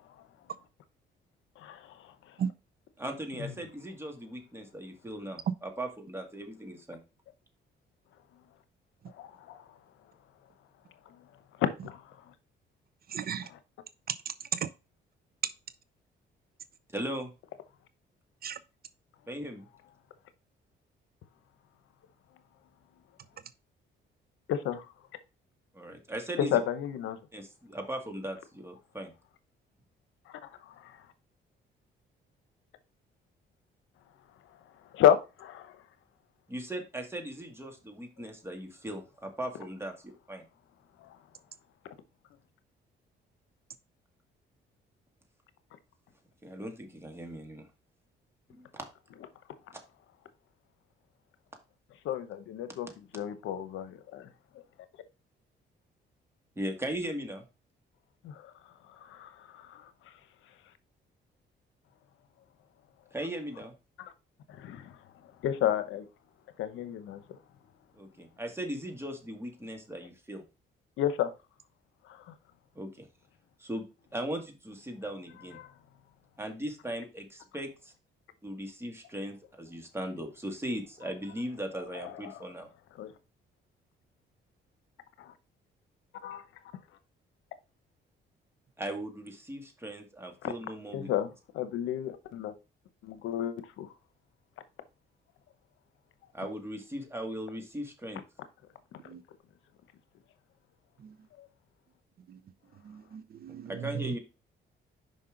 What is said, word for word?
Anthony, I said, is it just the weakness that you feel now? Apart from that, everything is fine. Hello? Can you hear me? Yes, sir. All right. I said, yes, I can hear you now. Yes. Apart from that, you're fine. Sir? You said, I said, is it just the weakness that you feel? Apart from that, you're fine. Okay, I don't think you can hear me anymore. Sorry, that the network is very poor over here. Yeah, can you hear me now? Can you hear me now? Yes, sir. I, I can hear you now, sir. Okay. I said, is it just the weakness that you feel? Yes, sir. Okay. So I want you to sit down again. And this time, expect to receive strength as you stand up. So say it, I believe that as I am prayed for now. Okay. I would receive strength and feel no more. Yes, sir. I believe and I'm grateful. I would receive, I will receive strength. I can't hear you.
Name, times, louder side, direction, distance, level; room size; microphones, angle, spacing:
voice 1, 1.6-2.4 3.4-3.5 5.2-5.3 9.1-9.7 11.1-11.2 11.6-12.2 13.5-13.6 24.5-24.9 26.4-27.2 30.3-31.1 34.9-35.8 41.0-41.2 52.0-52.9 53.1-54.3 58.2-58.5 58.9-59.9 64.0-64.1 64.5-66.1 66.6-67.4 71.0-71.3 72.0-72.3 75.5-75.7 81.9-82.4 82.9-83.1 85.2-85.3 86.2-86.4 90.4-90.5 90.9-92.5 93.0-93.9 101.4-101.5, left 10 dB, 85° left, 0.8 m, -32 dB
voice 2, 3.0-7.0 16.9-17.3 19.3-19.7 25.7-26.6 27.3-29.1 36.5-40.4 46.4-47.7 48.5-48.8 56.6-57.4 63.1-63.7 68.0-70.4 72.7-73.1 73.6-73.8 74.1-75.6 76.4-77.9 78.4-82.7 88.8-91.1 96.3-98.2 103.7-104.2, right 1 dB, 10° right, 1.9 m, -38 dB
voice 3, 13.1-13.5 14.1-14.2 14.5-14.7 18.4-18.6 99.1-99.2 101.0-101.1 102.3-102.4 102.9-103.8, right 8 dB, 50° right, 0.5 m, -35 dB
5.5 x 5.3 x 3.8 m
cardioid pair, 90°, 20 cm